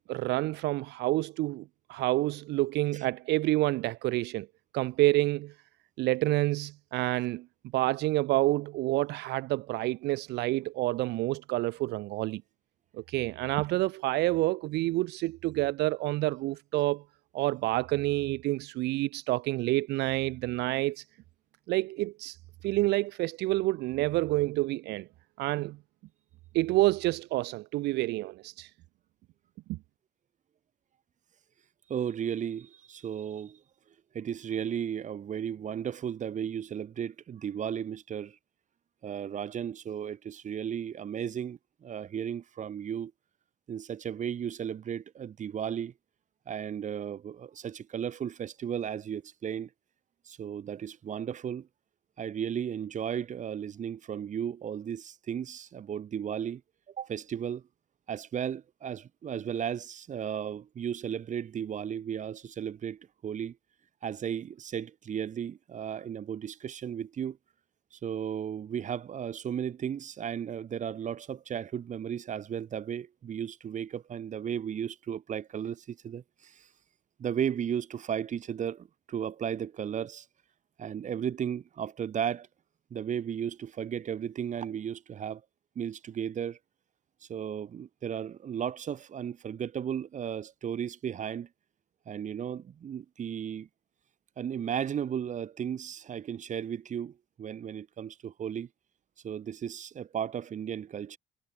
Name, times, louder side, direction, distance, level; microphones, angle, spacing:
voice 1, 0.1-4.5 4.7-5.5 6.0-7.4 7.7-12.4 13.1-17.0 17.3-21.0 21.7-22.4 22.6-25.1 25.4-25.8 26.5-28.7 29.7-29.8, right 19 dB, 80° right, 1.0 m, -28 dB
voice 2, 31.9-33.6 34.1-38.4 39.0-43.1 43.7-45.9 46.5-49.7 50.3-51.7 52.2-56.6 57.0-57.6 58.1-63.6 64.0-67.4 67.9-76.7 77.2-80.3 80.8-82.5 82.9-85.4 85.8-86.6 87.2-91.5 92.1-93.7 94.4-98.7 99.2-101.2, right 8 dB, 45° right, 3.6 m, -35 dB
cardioid pair, 110°, 17 cm